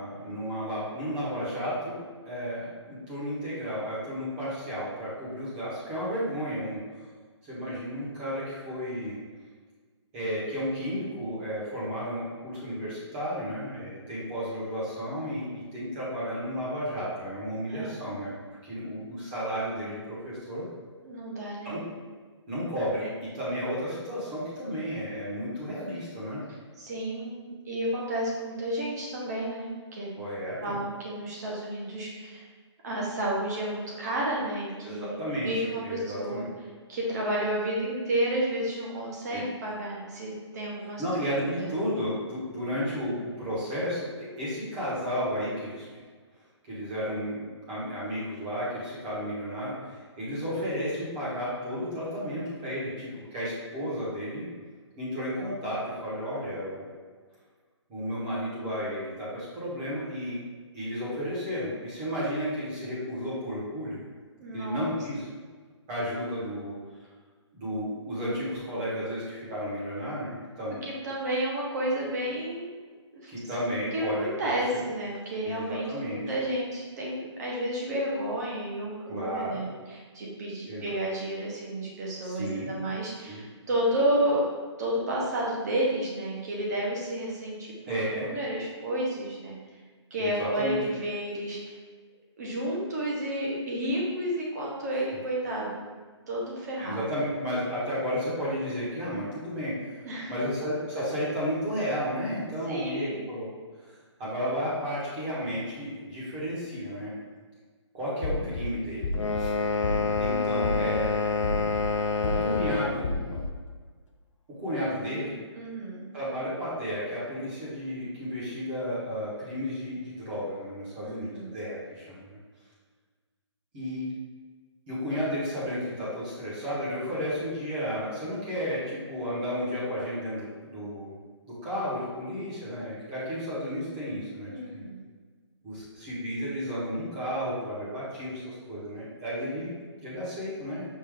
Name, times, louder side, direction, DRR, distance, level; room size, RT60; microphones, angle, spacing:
voice 1, 0.0-6.8 7.4-9.2 10.1-18.3 18.6-20.7 21.6-21.8 22.5-26.4 30.2-30.8 34.8-35.5 35.8-36.5 39.3-39.4 41.0-46.0 46.6-54.5 55.0-56.9 57.9-60.4 60.7-64.0 64.5-65.3 65.9-66.7 67.5-70.8 73.3-74.8 75.4-76.3 79.1-79.6 80.7-80.9 82.2-82.7 83.3-83.4 87.9-88.3 90.2-90.8 95.1-95.2 96.8-103.5 103.8-107.1 107.9-109.1 109.4-109.5 110.2-111.1 112.2-113.4 114.6-115.4 116.1-122.4 123.7-124.1 124.9-131.1 131.4-134.8 135.6-140.8, equal, 20° right, -9 dB, 1.2 m, -33 dB
voice 2, 17.6-18.1 21.0-21.8 26.8-27.4 27.7-30.1 30.6-32.5 32.8-36.5 36.9-41.2 41.6-41.7 64.4-64.8 70.8-72.7 73.2-73.3 73.9-84.5 84.8-89.5 90.1-91.8 92.4-95.8 96.3-97.0 100.0-100.3 102.6-103.2 115.6-116.1 121.0-121.6 134.5-135.0, right 1 dB, 35° right, -4 dB, 1.1 m, -31 dB
Cardiac and Pulmonary Sounds, 108.2-108.6 109.0-109.4 109.8-110.2 110.6-111.1 111.4-111.9 112.2-112.7 113.0-113.5, left 3 dB, 45° left, 0.4 m, -31 dB
sound 1, 109.1-113.0, left 4 dB, 90° left, 0.7 m, -27 dB
5.3 x 2.7 x 3.6 m, 1.5 s
hypercardioid pair, 165°, 15 cm